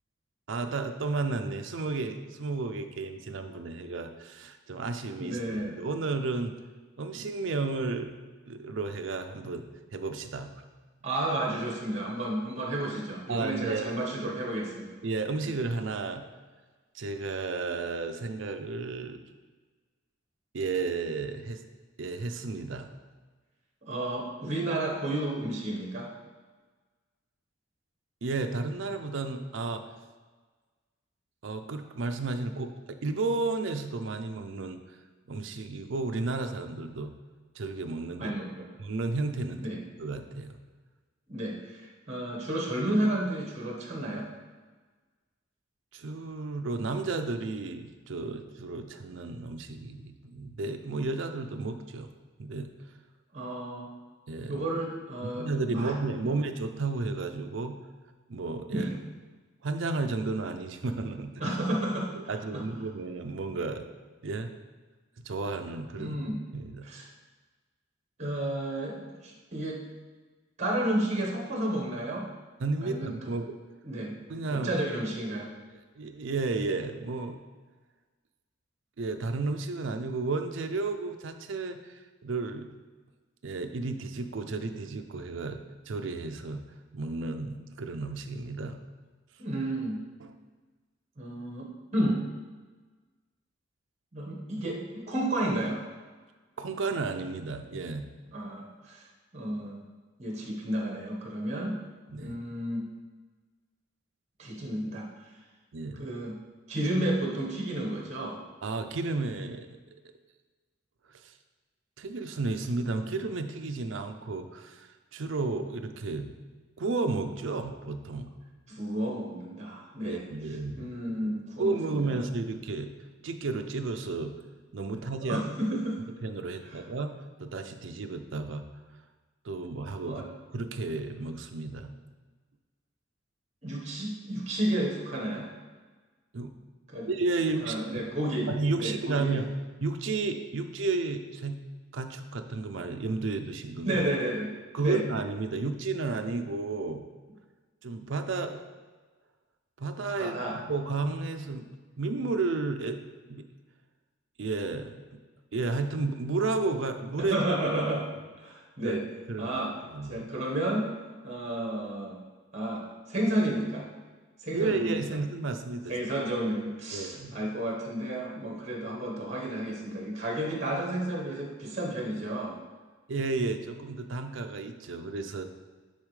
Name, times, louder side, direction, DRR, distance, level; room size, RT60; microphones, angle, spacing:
voice 1, 0.5-6.5 7.0-8.1 8.5-10.5 13.3-14.0 15.0-16.2 16.9-19.2 20.5-21.6 22.0-22.9 28.2-29.8 31.4-34.8 35.3-37.1 37.6-38.3 38.8-39.6 40.0-40.6 45.9-52.1 52.4-52.7 54.3-54.6 55.2-57.8 58.3-58.9 59.6-61.6 62.2-63.9 64.2-64.5 65.2-66.2 66.5-66.9 72.6-73.6 74.3-74.7 75.7-77.4 79.0-81.9 82.2-82.8 83.4-86.6 86.9-88.8 90.2-90.3 96.6-98.0 102.1-102.4 105.7-106.1 108.6-109.7 111.2-111.3 112.0-116.4 116.8-118.3 120.0-120.9 121.6-122.9 123.2-124.3 124.7-125.4 126.2-127.1 127.4-128.7 129.4-130.3 130.5-131.9 136.3-136.5 137.1-138.1 138.5-139.5 139.8-141.6 141.9-144.0 144.7-147.0 147.8-148.6 149.8-150.4 150.7-151.7 152.0-153.0 153.3-153.5 154.4-155.0 155.5-157.3 158.8-159.0 159.3-159.5 159.9-160.3 164.5-165.9 166.9-167.4 173.1-175.4, right 3 dB, 70° right, 6 dB, 0.5 m, -32 dB
voice 2, 5.2-5.7 11.0-14.9 23.8-26.1 38.2-38.7 39.6-39.8 41.3-44.3 53.3-53.9 54.5-55.9 56.2-56.4 58.7-59.0 61.4-62.6 66.0-66.4 66.8-67.1 68.2-69.8 70.6-72.3 72.8-73.3 73.8-74.1 74.5-75.5 89.4-90.0 91.2-92.2 94.1-95.8 98.3-99.0 99.3-99.8 100.2-101.7 102.2-102.8 104.4-105.1 105.9-106.4 106.7-108.4 118.7-120.2 120.8-122.2 125.3-125.9 126.7-126.8 130.0-130.2 133.6-135.5 136.9-137.1 137.6-138.5 138.7-139.4 143.8-144.5 144.8-145.0 150.2-150.6 157.3-158.0 158.4-159.0 159.4-159.7 160.1-160.9 161.2-162.2 162.5-162.8 163.1-163.9 164.4-165.2 165.9-172.6, right 1 dB, 35° right, 0 dB, 1.3 m, -31 dB
9.6 x 4.1 x 3.2 m, 1.3 s
head